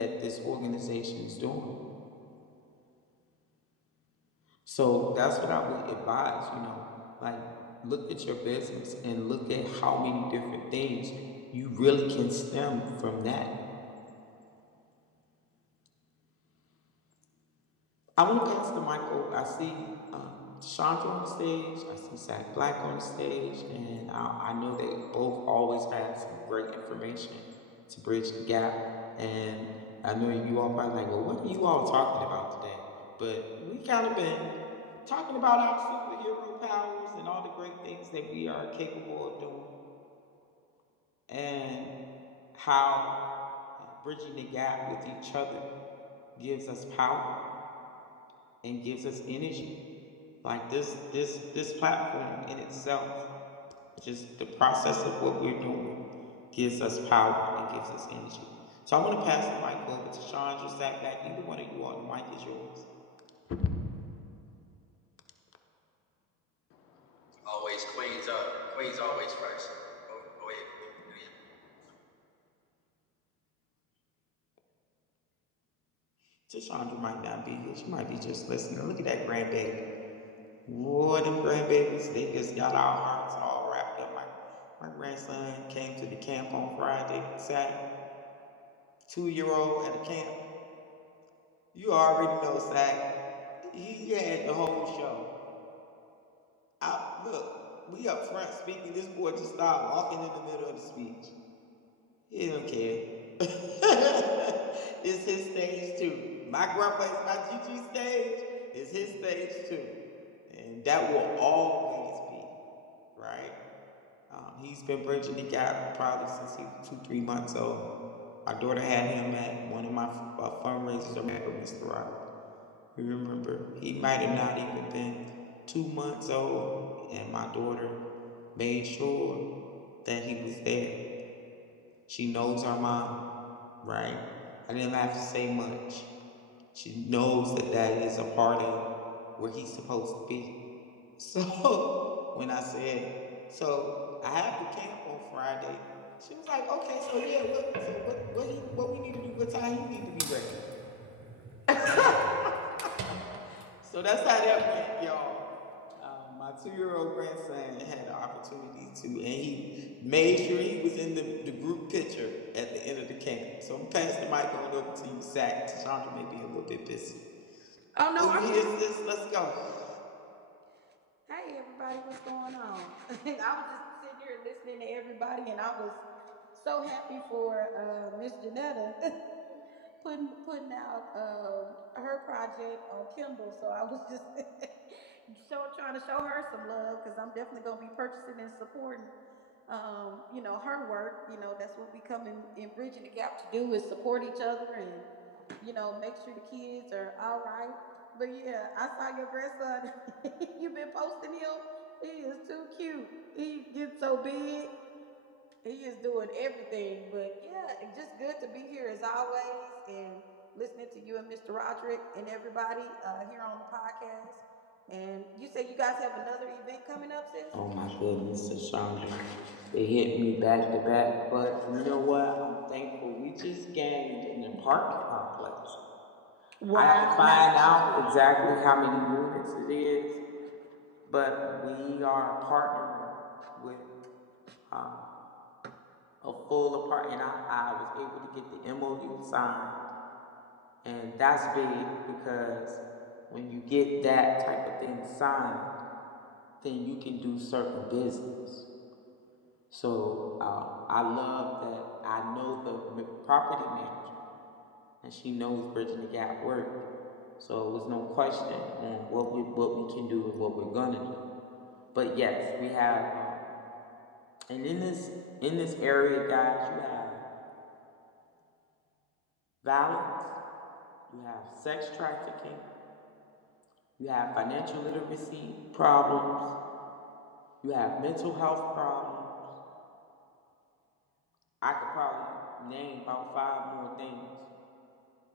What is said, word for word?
that this organization is doing. So that's what I would advise, you know, like look at your business and look at how many different things you really can stem from that. I want to pass the mic over. I see um, Chandra on the stage, I see Sack Black on the stage, and I, I know they both always have some great information to bridge the gap. And I know you all probably like, well, what are you all talking about today? But we kind of been talking about our superhero powers and all the great things that we are capable of doing, and how bridging the gap with each other gives us power and gives us energy. Like this, this, this platform in itself, just the process of what we're doing, gives us power and gives us energy. So I want to pass the mic over to Chandra, Sack Black. Either one of you all, the mic is yours. Always Queens up. Queens always first. Go, go ahead. Go ahead. Chandra might not be here. She might be just listening. Look at that grandbaby. Boy, them grandbabies, they just got our hearts all wrapped up. My, my grandson came to the camp on Friday, Saturday. Two-year-old at a camp. You already know, Sack. He had the whole show. I, look, we up front speaking. This boy just started walking in the middle of the speech. He don't care. It's his stage too. My grandpa's, my G G stage is his stage too. And that will always be, right? Um, he's been bridging the gap probably since he was two, three months old. My daughter had him at one of my uh, fundraisers. I remember Mister Robert. You remember, he might have not even been two months old, and my daughter made sure that he was there. She knows our mom, right? I didn't have to say much. She knows that that is a part of where he's supposed to be. So when I said, so I have the camp on Friday, she was like, okay, so yeah, what, so what, what, he, what we need to do, what time he need to be ready. So that's how that went, y'all. Um, my two-year-old grandson had the opportunity to, and he made sure he was in the, the group picture at the end of the camp. So I'm passing the mic on over to you, Sack. Chandra may be a little bit busy. Oh, no. Oh, here's this. Let's go. Hey, everybody. What's going on? I was just sitting here listening to everybody, and I was so happy for uh, Miss Janetta putting putting out uh, her project on Kindle. So I was just show, trying to show her some love, because I'm definitely going to be purchasing and supporting, um, you know, her work. You know, that's what we come in, in Bridging the Gap to do, is support each other and, you know, make sure the kids are all right. But yeah, I saw your grandson. You've been posting him. He is too cute. He gets so big. He is doing everything. But yeah, it's just good to be here as always, and listening to you and Mister Roderick and everybody uh, here on the podcast. And you said you guys have another event coming up, sis? Oh my goodness, Chandra. They hit me back to back. But you know what? I'm thankful. We just gained an apartment complex. Wow. I have to find out exactly how many units it is. But we are partnering with um, a full apartment. I, I was able to get the M O U signed. And that's big, because when you get that type of thing signed, then you can do certain business. So uh, I love that I know the property manager, and she knows Bridging the Gap work. So it was no question on what we what we can do and what we're gonna do. But yes, we have, uh, and in this in this area, guys, you have violence, you have sex trafficking, you have financial literacy problems, you have mental health problems. I could probably name about five more things.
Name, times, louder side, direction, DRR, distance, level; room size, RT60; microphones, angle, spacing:
voice 1, 0.0-1.7 4.7-6.8 7.2-7.5 7.8-11.1 11.5-13.5 18.2-20.3 20.6-27.4 28.0-28.7 29.2-29.7 30.0-32.8 33.2-34.5 35.1-39.6 41.3-41.9 42.5-43.1 44.0-45.6 46.4-47.3 48.6-49.7 50.4-53.1 54.0-55.9 56.5-58.4 58.9-62.6 63.5-63.6 76.5-79.7 80.7-84.3 84.8-87.7 89.1-90.3 91.7-93.0 93.7-95.2 96.8-97.4 97.9-101.1 102.3-103.0 103.4-108.3 108.7-109.9 110.5-112.4 113.2-113.5 114.3-117.8 118.5-120.1 120.4-122.2 123.0-125.2 125.7-126.7 127.1-127.9 128.6-129.4 130.1-130.9 132.1-133.2 133.8-134.2 134.7-136.0 136.7-138.8 139.4-140.5 141.2-141.9 142.4-143.1 143.5-143.9 144.2-145.8 146.3-150.5 151.7-153.2 153.5-153.6 153.9-155.4 156.0-167.1 168.2-169.9 217.5-225.8 226.7-230.1 231.1-233.1 233.6-233.8 234.7-235.0 236.2-239.7 240.8-242.6 243.3-245.6 246.6-248.2 248.5-248.6 249.7-253.9 255.0-256.7 257.5-261.2 261.9-263.3 264.5-265.1 265.4-267.2 269.6-270.1 271.1-272.2 272.4-272.6 274.0-276.3 277.6-279.3 281.6-282.3 282.6-284.2, left 5 dB, 35° left, 4 dB, 1.1 m, -30 dB
voice 2, 66.7-72.0, left 5 dB, 75° left, 2 dB, 1.3 m, -38 dB
sound 1, 146.5-146.6 146.9-153.6 153.9-154.7 155.7-155.9 156.2-156.3, right 3 dB, 45° right, 1.7 m, -42 dB
voice 3, 167.9-168.7 171.3-175.9 176.6-179.6 180.0-189.1 189.7-195.0 195.5-197.8 198.1-199.9 200.2-201.6 202.0-203.1 203.3-204.7 205.6-210.2 210.6-214.3 214.9-217.5 219.4-219.5 223.4-223.5 224.5-224.6 226.6-227.5 227.8-228.0 230.4-230.5 233.4-233.5 234.5-234.6 235.6-235.7, right 5 dB, 25° right, 8 dB, 0.4 m, -36 dB
16.0 x 10.5 x 2.4 m, 2.9 s
hypercardioid pair, 75°, 40 cm